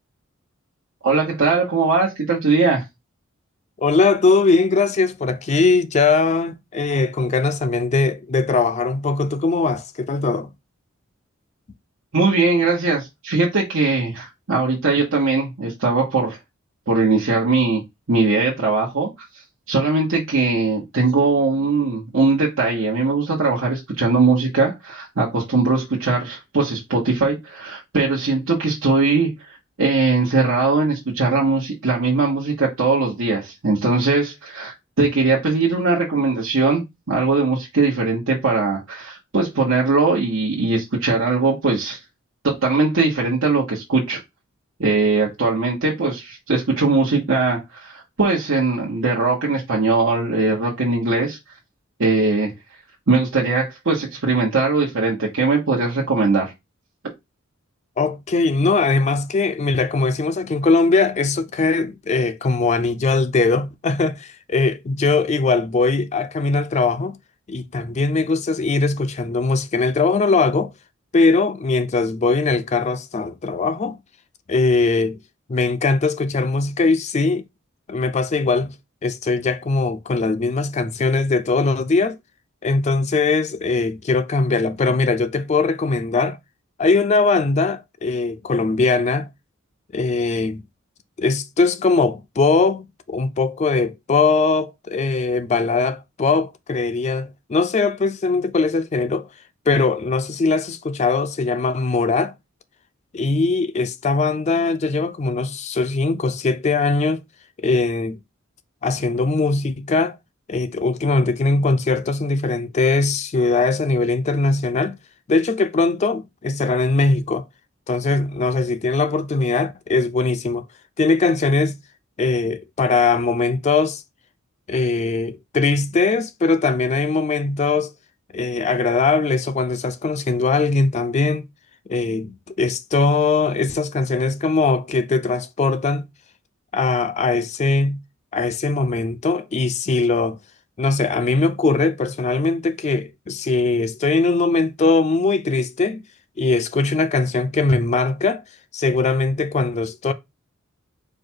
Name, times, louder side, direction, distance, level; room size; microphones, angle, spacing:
voice 1, 1.0-2.8 12.1-16.4 16.9-17.8 18.1-19.1 19.7-29.3 29.8-36.8 37.1-42.0 42.4-44.2 44.8-51.4 52.0-52.5 53.1-56.5, right 3 dB, 85° right, 1.1 m, -20 dB
voice 2, 3.8-10.5 58.0-67.2 67.5-70.7 71.1-74.0 74.5-75.2 75.5-77.4 77.9-78.7 79.0-82.2 82.6-86.4 86.8-89.3 89.9-90.6 91.2-99.3 99.7-102.4 103.1-107.2 107.6-108.2 108.8-110.2 110.5-115.0 115.3-117.4 117.9-120.6 121.0-121.8 122.2-124.0 124.7-127.9 128.3-131.5 131.9-136.0 136.7-138.0 138.3-140.4 140.8-146.0 146.4-148.4 148.7-150.1, left 3 dB, 35° left, 0.4 m, -20 dB
4.7 x 2.3 x 4.4 m
head